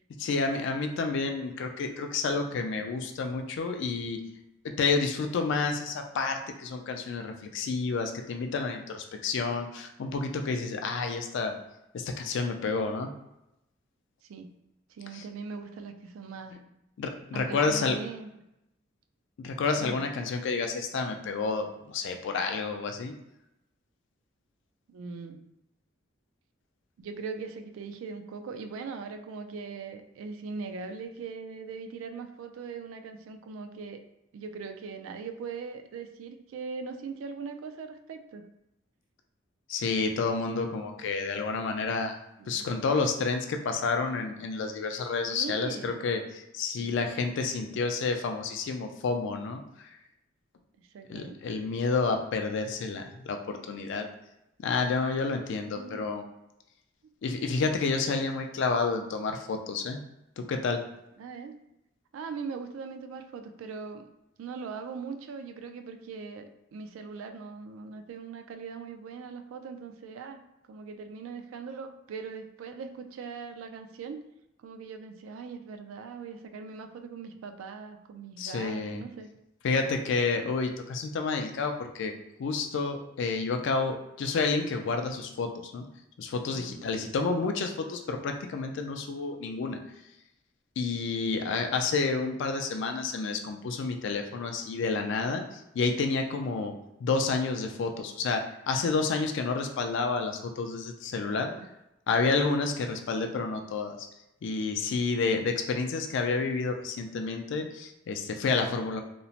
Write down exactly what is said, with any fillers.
Sí, a mí a mí también creo que creo que es algo que me gusta mucho y te digo, disfruto más esa parte que son canciones reflexivas, que te invitan a la introspección, un poquito que dices: "Ay, esta esta canción me pegó", ¿no? Sí, sí, a mí también me gustan las que son más ¿Re más recuerdas al alegres. recuerdas Sí. alguna canción que digas: "Esta me pegó, no sé, por algo o así"? Mm, yo creo que ese que te dije de Un Coco, y bueno, ahora como que es innegable que Debí tirar más fotos de una canción como que yo creo que nadie puede decir que no sintió alguna cosa al respecto. Sí, todo el mundo como que de alguna manera, pues con todos los trends que pasaron en, en las diversas redes sociales, creo Sí, que sí la gente sintió ese famosísimo FOMO, ¿no? El, exactamente. el miedo a perderse la, la oportunidad. Ah, no, yo lo entiendo, Mm. pero... Y, fí- y fíjate que yo soy alguien muy clavado en tomar fotos, ¿eh? ¿Tú qué tal? A ver. Ah, a mí me gusta también tomar fotos, pero no lo hago mucho. Yo creo que porque mi celular no, no, no es de una calidad muy buena la foto, entonces, ah, como que termino dejándolo. Pero después de escuchar la canción, como que yo pensé, ay, es verdad, voy a sacarme más fotos con mis papás, con mis gatos, Sí, no sé. fíjate que, uy, tocaste un tema delicado porque justo eh, yo acabo, yo soy alguien que guarda sus fotos, ¿no? Sus fotos digitales y tomo muchas fotos, pero prácticamente no subo ninguna. Y ha- hace un par de semanas se me descompuso mi teléfono así de la nada y ahí tenía como dos años de fotos. O sea, hace dos años que no respaldaba las fotos desde este celular. Había algunas que respaldé, pero no todas. Y sí, de, de experiencias que había vivido recientemente, este, fui a la Fórmula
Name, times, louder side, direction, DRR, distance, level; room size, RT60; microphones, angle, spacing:
voice 1, 0.2-4.2 4.6-11.5 11.9-13.1 15.1-15.2 17.0-18.0 19.4-23.1 39.7-42.2 42.5-49.9 51.1-54.1 54.6-56.2 57.2-60.0 60.4-60.8 78.4-79.0 79.6-82.1 82.4-85.9 86.2-89.8 90.8-96.7 97.0-101.5 102.1-104.1 104.4-109.0, left 4 dB, 65° left, 5 dB, 0.3 m, -30 dB
voice 2, 14.9-16.6 17.3-18.3 19.8-20.0 24.9-25.4 27.0-34.0 34.3-38.4 42.4-42.7 45.3-46.1 46.8-47.0 50.8-51.4 55.6-56.1 57.4-57.7 61.2-61.6 62.1-64.1 64.4-74.2 74.6-79.3 86.5-86.8 101.2-101.7, right 5 dB, 80° right, 7 dB, 0.3 m, -40 dB
2.9 x 2.0 x 2.7 m, 0.87 s
head